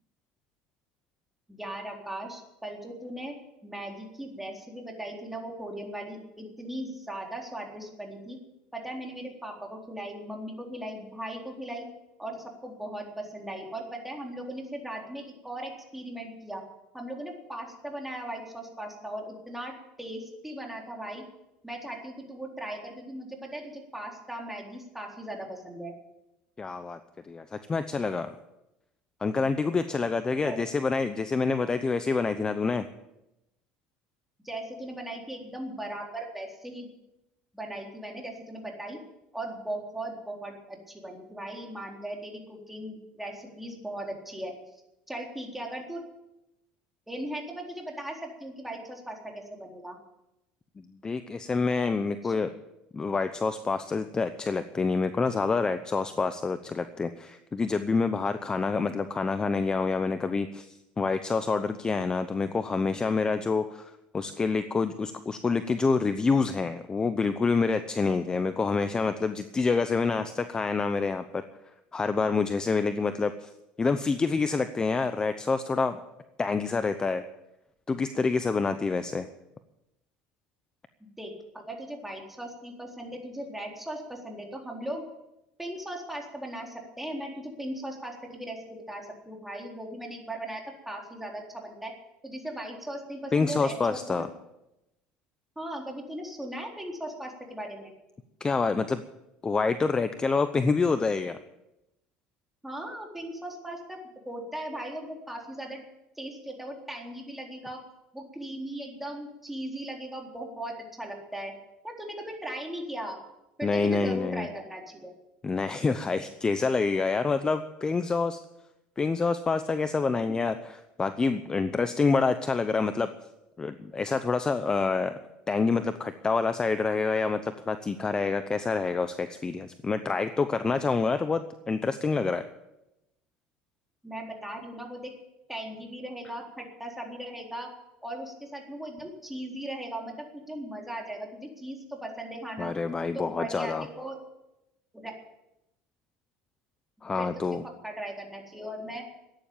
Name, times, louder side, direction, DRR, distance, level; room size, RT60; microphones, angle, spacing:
voice 1, 1.5-3.4 3.6-8.4 8.7-11.9 12.2-16.7 16.9-21.2 21.6-25.9 30.4-30.6 34.4-36.9 37.5-39.0 39.3-44.5 45.1-46.0 47.1-50.0 52.2-52.4 81.2-85.0 85.6-91.9 92.2-94.2 95.6-97.9 102.6-104.0 104.3-105.8 106.2-107.8 108.1-111.5 111.8-113.2 113.6-115.1 120.3-120.4 134.0-135.1 135.5-137.7 138.0-142.7 143.1-144.2 144.9-145.2 147.2-147.6 147.8-149.0, right 1 dB, 5° right, 0 dB, 4.0 m, -38 dB
voice 2, 26.6-27.0 27.2-28.3 29.2-32.9 50.8-52.5 52.9-71.4 71.9-73.5 73.8-76.0 76.4-77.2 77.9-79.3 93.3-94.3 98.4-99.0 99.4-101.4 113.6-114.5 115.4-118.4 119.0-123.1 123.6-125.2 125.5-132.5 142.6-143.9 147.0-147.6, left 4 dB, 20° left, 10 dB, 0.8 m, -27 dB
14.0 x 10.0 x 8.7 m, 0.89 s
supercardioid pair, 110°, 4 cm